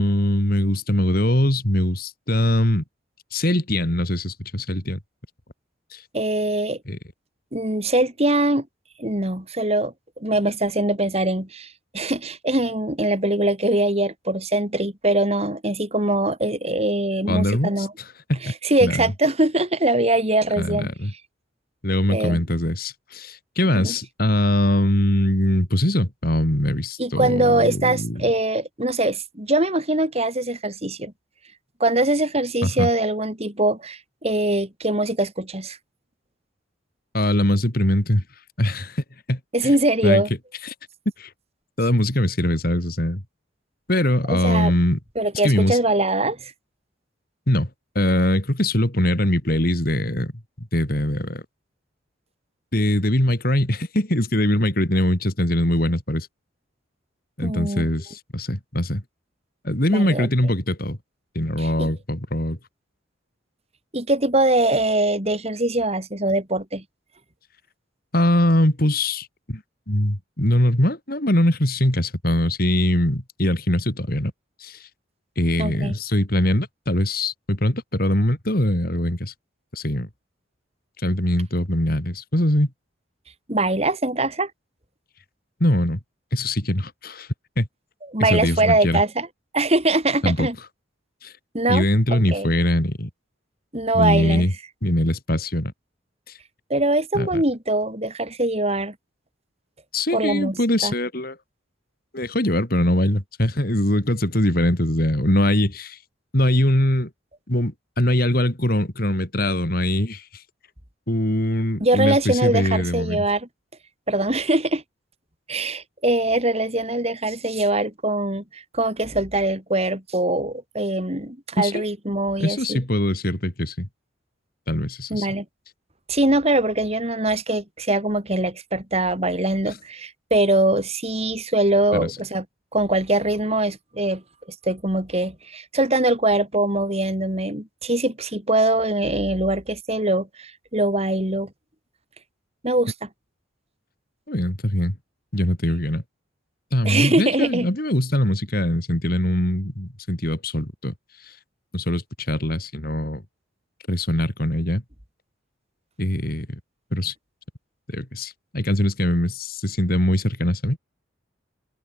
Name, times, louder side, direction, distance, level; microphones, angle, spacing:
voice 1, 0.0-2.8 3.3-5.0 5.9-6.0 6.9-7.0 17.3-17.9 18.3-18.5 18.8-19.1 20.6-21.1 21.8-28.3 32.6-32.9 37.1-38.2 38.6-39.7 40.0-40.2 40.6-40.7 41.2-41.3 41.8-43.2 43.9-45.0 45.4-45.8 47.5-47.7 48.0-50.3 50.6-51.4 52.7-56.3 57.4-59.0 59.6-61.0 61.4-62.6 68.1-69.6 69.9-74.3 74.6-74.8 75.4-79.3 79.7-80.1 81.0-82.7 85.6-86.0 86.3-87.3 87.6-87.7 88.2-89.0 90.2-90.5 91.2-91.3 91.7-93.1 93.9-94.5 94.8-95.7 97.1-97.4 99.9-101.4 102.1-106.0 106.3-107.1 107.5-110.2 111.1-113.2 121.6-121.8 122.4-123.9 124.7-125.3 131.9-132.2 144.3-144.9 145.3-146.0 146.7-150.9 151.3-151.4 151.7-153.2 153.9-154.8 156.0-156.6 156.9-157.1 157.9-160.8, left 1 dB, 50° left, 3.7 m, -22 dB
voice 2, 6.1-6.8 7.5-8.7 9.0-9.9 10.2-17.9 18.4-20.9 22.1-22.4 23.8-23.9 27.0-31.1 31.8-35.8 39.5-40.3 44.3-44.7 45.1-46.5 57.4-57.9 59.9-60.3 61.6-61.9 63.9-66.8 75.6-75.9 83.5-84.5 88.1-89.3 89.5-90.5 91.5-92.5 93.7-94.4 96.7-98.9 100.1-100.9 111.8-113.5 114.1-114.8 115.5-122.8 125.1-125.4 126.1-132.4 132.7-134.2 134.6-141.5 142.6-143.1 146.8-147.7, right 1 dB, 30° right, 5.2 m, -22 dB
head